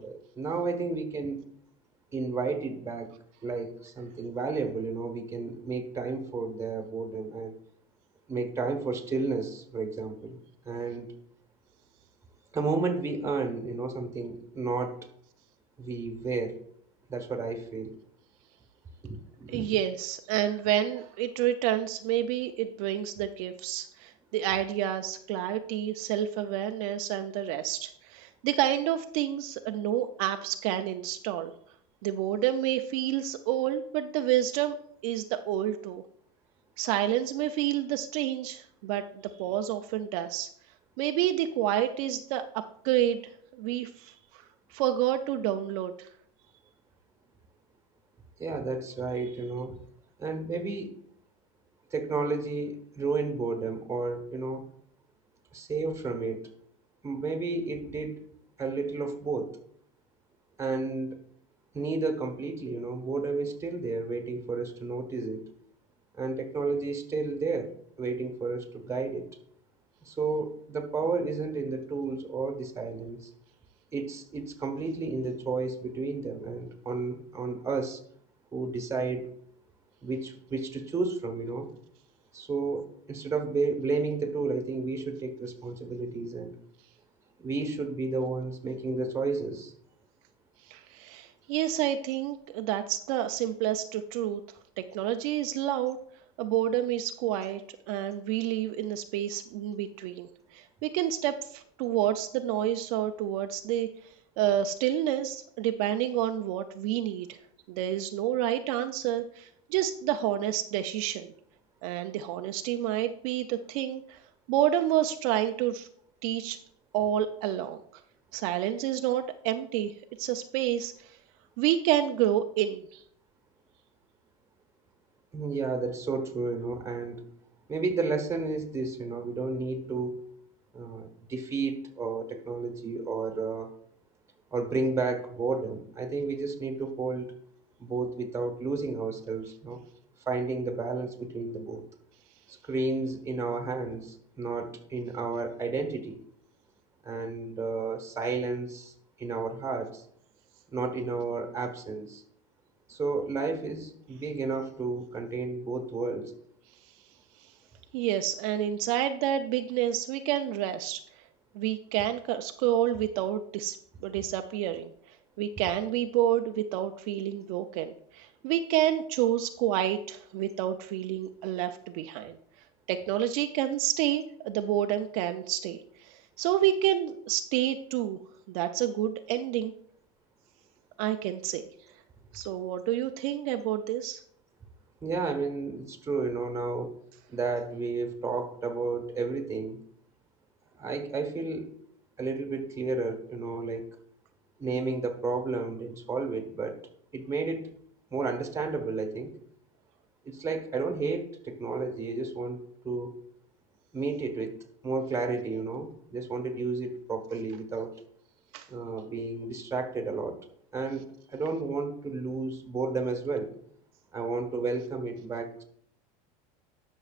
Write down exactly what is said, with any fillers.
Now I think we can invite it back like something valuable. You know, we can make time for their boredom and make time for stillness, for example. And the moment we earn, you know, something not we wear, that's what I feel. Yes, and when it returns, maybe it brings the gifts, the ideas, clarity, self awareness, and the rest. The kind of things uh, no apps can install. The boredom may feels old, but the wisdom is the old too. Silence may feel the strange, but the pause often does. Maybe the quiet is the upgrade we f- forgot to download. Yeah, that's right, you know. And maybe technology ruined boredom or, you know, saved from it. Maybe it did a little of both and neither completely, you know. Boredom is still there waiting for us to notice it, and technology is still there waiting for us to guide it. So the power isn't in the tools or the silence. It's it's completely in the choice between them and on on us who decide which which to choose from, you know. So instead of ba- blaming the tool, I think we should take responsibilities and we should be the ones making the choices. Yes, I think that's the simplest truth. Technology is loud, a boredom is quiet, and we live in the space in between. We can step f- towards the noise or towards the uh, stillness depending on what we need. There is no right answer, just the honest decision. And the honesty might be the thing boredom was trying to teach all along. Silence is not empty, it's a space we can grow in. Yeah, that's so true, you know. And maybe the lesson is this, you know, we don't need to uh, defeat uh, technology or uh, or bring back boredom. I think we just need to hold both without losing ourselves, you know, finding the balance between the both. Screens in our hands, not in our identity, and uh, silence in our hearts, not in our absence. So life is big enough to contain both worlds. Yes, and inside that bigness, we can rest. We can c- scroll without dis- disappearing. We can be bored without feeling broken. We can choose quiet without feeling left behind. Technology can stay, the boredom can stay. So we can stay too. That's a good ending, I can say. So, what do you think about this? Yeah, I mean, it's true, you know, now that we've talked about everything, I, I feel a little bit clearer, you know, like naming the problem didn't solve it, but it made it more understandable, I think. It's like I don't hate technology, I just want to meet it with more clarity, you know, just want to use it properly without uh, being distracted a lot. And I don't want to lose boredom as well. I want to welcome it back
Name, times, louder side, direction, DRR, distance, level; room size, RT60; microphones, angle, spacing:
voice 1, 0.0-1.4 2.1-3.1 3.4-7.5 8.3-10.4 10.6-11.1 12.5-15.0 15.8-16.6 17.1-18.0 19.0-19.7 48.4-49.8 50.2-51.0 51.9-54.7 55.5-56.5 57.0-58.2 58.6-59.5 60.6-61.2 61.7-65.5 66.2-67.7 68.0-69.3 70.0-73.3 73.9-78.0 78.5-79.3 80.0-81.7 82.3-86.5 87.4-89.7 125.3-127.3 127.7-130.2 130.7-133.7 134.5-137.3 137.8-139.8 140.3-141.8 142.5-146.2 147.0-150.0 150.7-152.2 152.9-156.3 185.0-186.9 187.3-189.8 190.8-191.7 192.2-193.8 194.6-196.8 197.1-197.7 198.1-199.3 200.2-203.1 203.9-204.5 204.8-207.9 208.7-210.4 210.7-213.5 214.1-215.6, right 4 dB, 15° right, 4 dB, 1.3 m, -32 dB
voice 2, 19.5-31.5 32.0-36.0 36.8-39.0 39.4-40.5 41.0-43.2 43.5-44.4 44.7-46.1 90.7-94.4 94.8-96.0 96.4-97.6 97.9-100.3 100.5-103.9 104.4-107.4 107.7-111.3 111.8-114.2 114.5-115.9 116.2-116.6 116.9-117.8 118.3-121.1 121.6-123.0 157.9-161.0 161.5-164.9 165.4-172.4 172.9-178.2 178.5-179.7 181.0-181.6 182.3-184.2 208.5-208.7, right 12 dB, 65° right, 6 dB, 0.6 m, -29 dB
18.5 x 6.3 x 2.5 m, 0.67 s
supercardioid pair, 145°, 19 cm